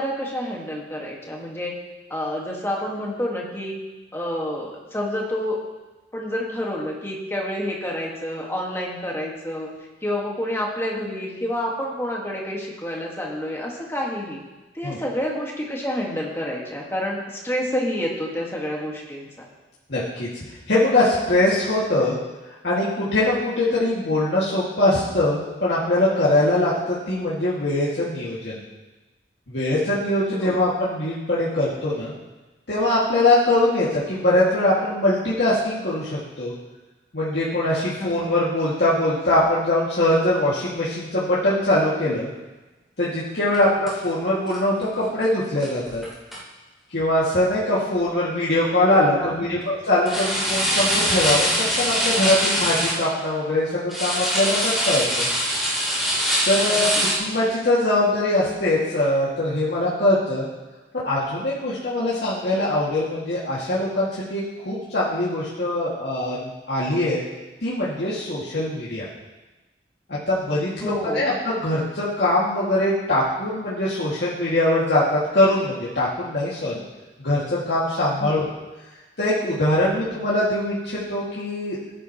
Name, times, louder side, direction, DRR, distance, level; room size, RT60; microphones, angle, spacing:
voice 1, 0.0-1.8 2.1-3.8 4.1-5.6 6.1-9.7 10.0-14.4 14.7-19.5 30.4-30.6 38.0-38.1 43.6-43.8 49.2-49.7 56.6-57.0 70.8-71.2 78.2-78.4 79.8-80.0, left 1 dB, 15° left, -2 dB, 1.9 m, -29 dB
voice 2, 19.9-20.3 20.7-22.2 22.6-28.6 29.5-32.1 32.7-36.5 37.1-42.3 43.0-46.0 46.9-55.3 56.4-56.8 57.2-60.5 61.0-67.2 67.6-69.1 70.1-76.8 77.2-78.5 79.2-81.8, left 1 dB, 75° left, -9 dB, 2.3 m, -22 dB
sound 1, 43.5-43.6 43.9-44.0 44.5-44.6 44.8-45.2 45.6-46.4 47.9-48.0 50.1-53.0 53.9-57.2, equal, ahead, 3.7 m, -23 dB
16.5 x 10.0 x 3.1 m, 1.1 s
head